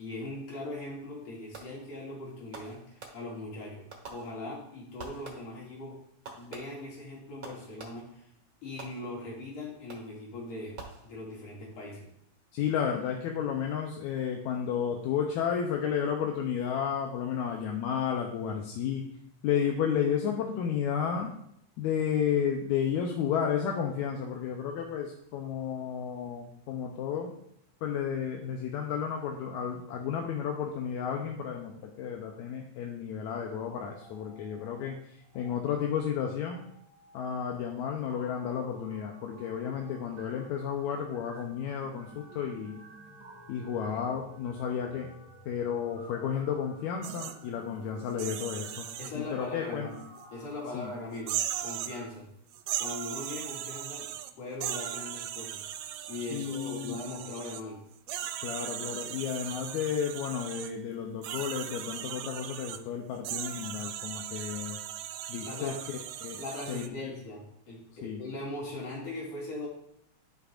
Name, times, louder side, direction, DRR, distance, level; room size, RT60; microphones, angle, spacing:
voice 1, 0.0-6.0 6.4-8.3 8.6-12.1 49.0-50.0 50.3-52.3 52.8-54.1 54.4-55.6 56.1-57.8 65.4-65.8 66.4-69.7, left 2 dB, 65° left, -4 dB, 3.3 m, -40 dB
Fireworks, 1.5-2.0 2.5-3.5 3.9-4.7 5.0-5.7 6.3-8.2 8.8-9.4 9.9-10.3 10.8-11.5, right 3 dB, 45° right, 1.1 m, -48 dB
voice 2, 12.5-19.0 19.4-21.3 21.8-27.3 27.8-36.6 37.1-42.8 43.5-45.1 45.5-48.9 49.2-49.9 50.7-50.9 56.3-57.0 58.4-64.8 65.3-65.7 66.2-66.4 66.7-67.1 68.0-68.2, left 8 dB, 80° left, 2 dB, 2.0 m, -32 dB
sound 1, 33.5-34.9 35.2-35.5 36.0-52.0, right 2 dB, 15° right, 1.3 m, -53 dB
sound 2, 47.0-47.4 48.1-49.1 50.2-50.3 51.2-52.0 52.5-54.3 54.6-57.6 58.1-60.7 61.2-62.8 63.2-66.9, right 11 dB, 80° right, 1.8 m, -38 dB
11.5 x 5.8 x 2.5 m, 0.73 s
omnidirectional pair, 3.3 m